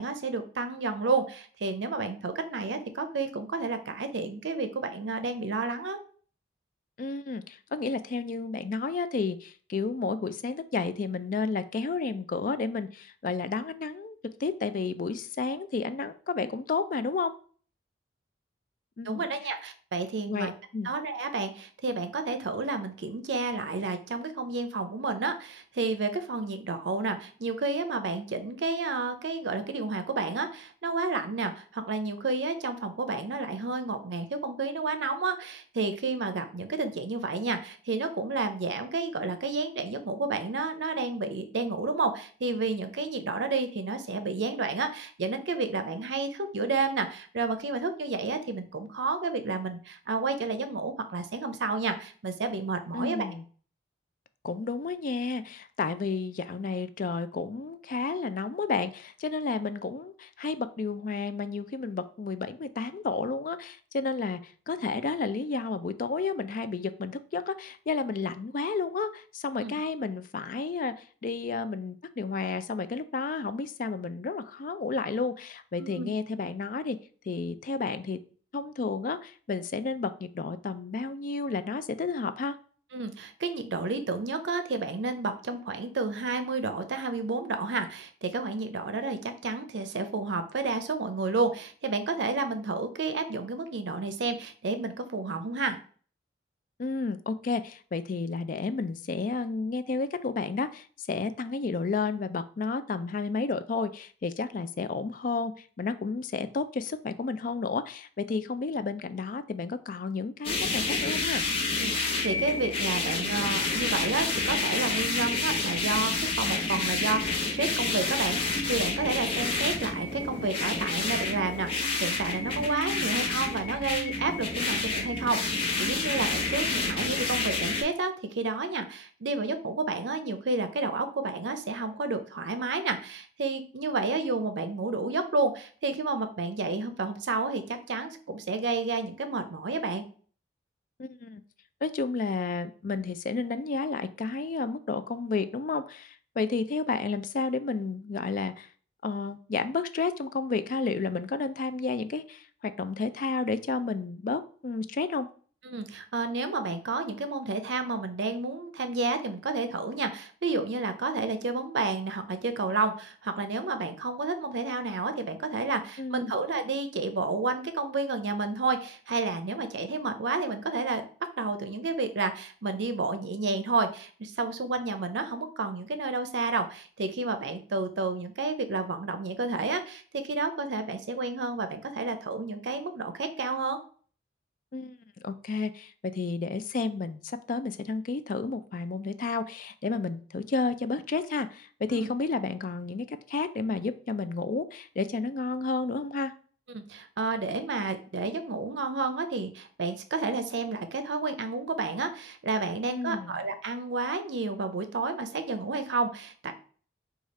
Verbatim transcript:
á sẽ được tăng dần luôn. Thì nếu mà bạn thử cách này á thì có khi cũng có thể là cải thiện cái việc của bạn, ờ, đang bị lo lắng á. Ừm, có nghĩa là theo như bạn nói á thì, kiểu, mỗi buổi sáng thức dậy thì mình nên là kéo rèm cửa để mình, gọi là, đón ánh nắng trực tiếp, tại vì buổi sáng thì ánh nắng có vẻ cũng tốt mà, đúng hông? Đúng rồi Ừm. đó nha. Vậy thì ngoài Ngoài cách ừm. đó ra á bạn, thì bạn có thể thử là mình kiểm tra lại là trong cái không gian phòng của mình á, thì về cái phần nhiệt độ nè, nhiều khi á mà bạn chỉnh cái, ơ, cái, gọi là, cái điều hòa của bạn á, nó quá lạnh nè, hoặc là nhiều khi á trong phòng của bạn nó lại hơi ngột ngạt, thiếu không khí nó quá nóng á, thì khi mà gặp những cái tình trạng như vậy nha, thì nó cũng làm giảm cái, gọi là, cái gián đoạn giấc ngủ của bạn nó nó đang bị đang ngủ, đúng hông? Thì vì những cái nhiệt độ đó đi thì nó sẽ bị gián đoạn á, dẫn đến cái việc là bạn hay thức giữa đêm nè, rồi mà khi mà thức như vậy á thì mình cũng khó cái việc là mình, à, quay trở lại giấc ngủ hoặc là sáng hôm sau nha, mình sẽ bị mệt mỏi á bạn. Ừm. Cũng đúng á nha, tại vì dạo này trời cũng khá là nóng á bạn, cho nên là mình cũng hay bật điều hòa mà nhiều khi mình bật mười bảy mười tám độ luôn á. Cho nên là có thể đó là lý do mà buổi tối á mình hay bị giật mình thức giấc á, do là mình lạnh quá luôn á. Xong rồi Ừm. cái mình phải, ơ, đi, ơ, mình tắt điều hòa, xong rồi cái lúc đó hổng biết sao mà mình rất là khó ngủ lại luôn. Vậy thì Ừm. nghe theo bạn nói đi, thì theo bạn thì thông thường á, mình sẽ nên bật nhiệt độ tầm bao nhiêu là nó sẽ thích hợp ha? Ừm, cái nhiệt độ lý tưởng nhất á thì bạn nên bật trong khoảng từ hai mươi độ tới hai mươi bốn độ ha. Thì cái khoảng nhiệt độ đó đó thì chắc chắn thì sẽ phù hợp với đa số mọi người luôn. Thì bạn có thể là mình thử cái áp dụng cái mức nhiệt độ này xem để mình có phù hợp hông ha? Ừm, ô kê. Vậy thì là để mình sẽ, ơ, nghe theo cái cách của bạn đó, sẽ tăng cái nhiệt độ lên và bật nó tầm hai mươi mấy độ thôi, thì chắc là sẽ ổn hơn, mà nó cũng sẽ tốt cho sức khỏe của mình hơn nữa. Vậy thì không biết là bên cạnh đó thì bạn có còn những cái cách nào khác nữa hông ha? Ừm, thì cái việc là bạn, ờ, như vậy á thì có thể là nguyên nhân á là do cái phần một phần là do stress công việc á bạn. Thì bạn có thể là xem xét lại cái công việc ở tại nơi bạn làm nè, hiện tại là nó có quá nhiều hay không và nó gây áp lực tinh thần cho bạn hay không? Thì giống như là bạn cứ mãi nghĩ về công việc bạn stress á, thì khi đó nha, đi vào giấc ngủ của bạn á, nhiều khi là cái đầu óc của bạn á sẽ hông có được thoải mái nè. Thì như vậy á, dù mà bạn ngủ đủ giấc luôn, thì khi mà mà bạn dậy hôm vào hôm sau á thì chắc chắn s cũng sẽ gây ra những cái mệt mỏi á bạn. Ừm, nói chung là mình thì sẽ nên đánh giá lại cái, ơ, mức độ công việc, đúng hông? Vậy thì theo bạn làm sao để mình, gọi là, ờ, giảm bớt stress trong công việc ha? Liệu là mình có nên tham gia những cái hoạt động thể thao để cho mình bớt, ừm, stress hông? Ừm, ờ, nếu mà bạn có những cái môn thể thao mà mình đang muốn tham gia á thì mình có thể thử nha. Ví dụ như là có thể là chơi bóng bàn nè, hoặc là chơi cầu lông, hoặc là nếu mà bạn không có thích môn thể thao nào á thì bạn có thể là mình Ừm. thử là đi chạy bộ quanh cái công viên gần nhà mình thôi. Hay là nếu mà chạy thấy mệt quá thì mình có thể là bắt đầu từ những cái việc là mình đi bộ nhẹ nhàng thôi, xong xung quanh nhà mình á hổng có còn những cái nơi đâu xa đâu. Thì khi mà bạn từ từ những cái việc là vận động nhẹ cơ thể á, thì khi đó cơ thể bạn sẽ quen hơn và bạn có thể là thử những cái mức độ khác cao hơn. Ừm, ô kê. Vậy thì để xem mình sắp tới mình sẽ đăng ký thử một vài môn thể thao để mà mình thử chơi cho bớt stress ha. Vậy thì Ừm. không biết là bạn còn những cái cách khác để mà giúp cho mình ngủ để cho nó ngon hơn nữa hông ha? Ừm, ờ, để mà để giấc ngủ ngon hơn á thì bạn s có thể là xem lại cái thói quen ăn uống của bạn á, là bạn đang có, Ừm. gọi là, ăn quá nhiều vào buổi tối mà sát giờ ngủ hay không? Tại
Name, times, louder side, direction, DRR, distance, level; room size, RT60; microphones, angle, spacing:
voice 1, 0.0-6.0 19.0-20.5 20.8-53.3 69.6-69.7 75.8-76.1 82.9-95.8 111.8-140.0 155.7-171.0 171.4-183.8 191.9-192.1 196.7-206.5, right 3 dB, 80° right, 9 dB, 0.6 m, -30 dB
voice 2, 7.0-17.3 19.0-19.2 20.3-20.9 52.9-53.4 54.4-77.0 77.3-78.2 78.5-82.6 96.8-111.5 141.0-141.4 141.8-148.7 149.0-155.3 166.0-166.3 184.7-185.0 185.2-196.3 202.9-203.4, left 4 dB, 45° left, 12 dB, 0.3 m, -31 dB
sound 1, 110.4-127.8, left 3 dB, 30° left, 0.9 m, -29 dB
4.8 x 2.4 x 4.1 m, 0.42 s
head